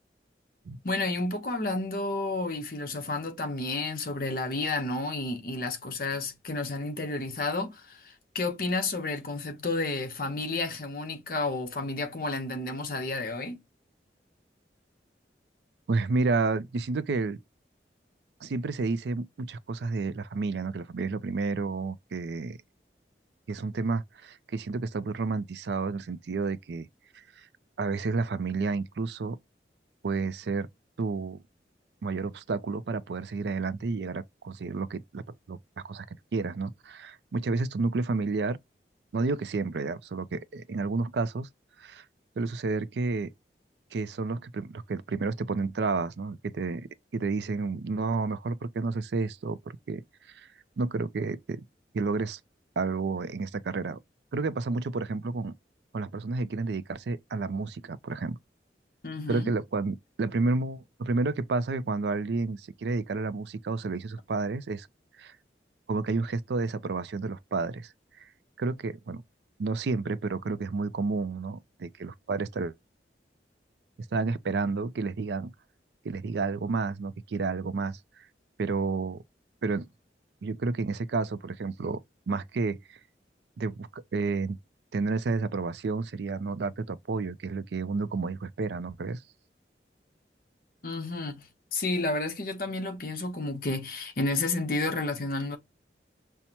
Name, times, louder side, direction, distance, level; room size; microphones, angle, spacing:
voice 1, 0.8-13.6 59.0-59.5 90.8-95.6, left 2 dB, 50° left, 0.9 m, -31 dB
voice 2, 15.9-17.4 18.4-22.6 23.5-26.9 27.1-27.2 27.8-29.4 30.0-30.7 31.0-31.4 32.0-35.2 35.5-35.6 35.8-36.1 36.3-38.6 39.1-41.5 41.8-42.0 42.4-43.3 43.9-49.6 49.9-50.0 50.3-50.5 50.8-51.6 51.9-52.4 52.8-54.0 54.3-55.5 55.9-58.4 59.3-64.9 65.2-65.4 65.9-67.9 68.2-68.3 68.6-69.2 69.6-72.7 74.1-75.5 76.0-78.3 78.6-79.2 79.6-79.9 80.4-82.0 82.3-83.0 83.6-84.6 84.9-89.2, right 3 dB, 70° right, 0.4 m, -30 dB
5.6 x 2.1 x 2.8 m
head